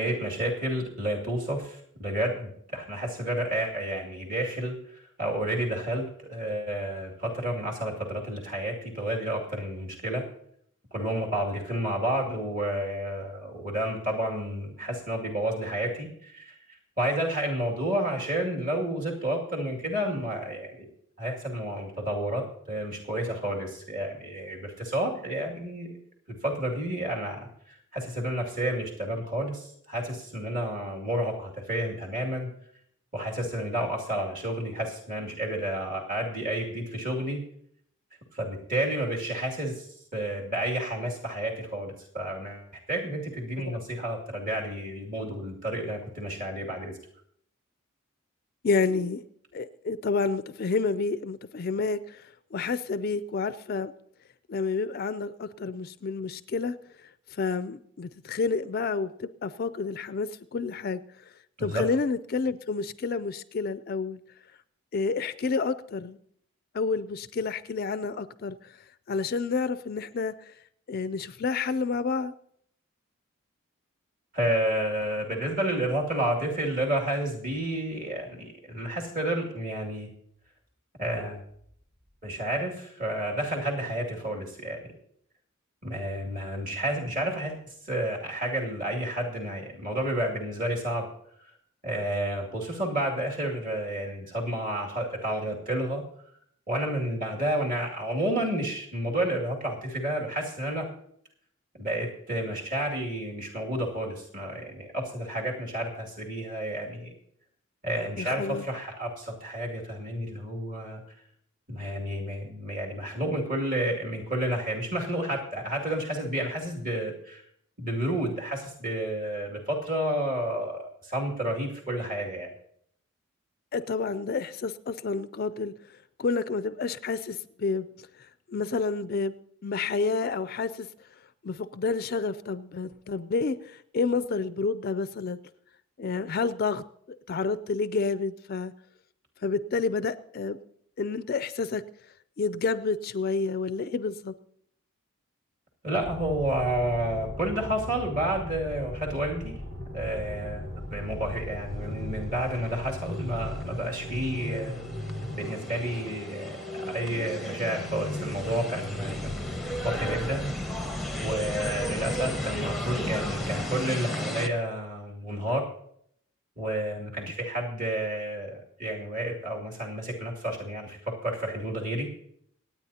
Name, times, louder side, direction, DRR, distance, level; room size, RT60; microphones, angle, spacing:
voice 1, 0.0-6.0 6.3-10.2 10.9-16.5 17.0-20.9 21.2-25.9 26.3-32.5 33.1-37.4 38.3-39.9 40.1-46.9 61.6-61.8 74.3-80.1 81.0-81.4 82.2-84.8 85.8-91.1 91.8-96.0 96.7-100.9 101.8-107.1 107.8-111.0 111.7-117.4 117.8-122.5 145.8-149.5 149.9-154.8 155.3-160.5 161.2-165.6 166.6-172.1, right 1 dB, 40° right, -1 dB, 2.4 m, -30 dB
voice 2, 48.6-49.2 49.5-52.2 52.5-53.9 54.5-56.7 57.4-61.0 61.6-64.2 64.9-66.2 66.7-68.6 69.1-70.3 70.9-72.3 108.2-108.6 123.7-125.7 126.2-127.9 128.5-129.4 129.6-130.9 131.4-133.6 133.9-135.4 136.0-136.8 137.3-138.7 139.4-140.6 141.0-141.8 142.4-144.3, left 4 dB, 45° left, 14 dB, 0.4 m, -29 dB
sound 1, 146.0-164.1, left 1 dB, 70° right, 3.2 m, -38 dB
sound 2, 152.4-164.5, equal, ahead, 0.8 m, -35 dB
26.5 x 9.2 x 2.8 m, 0.68 s
head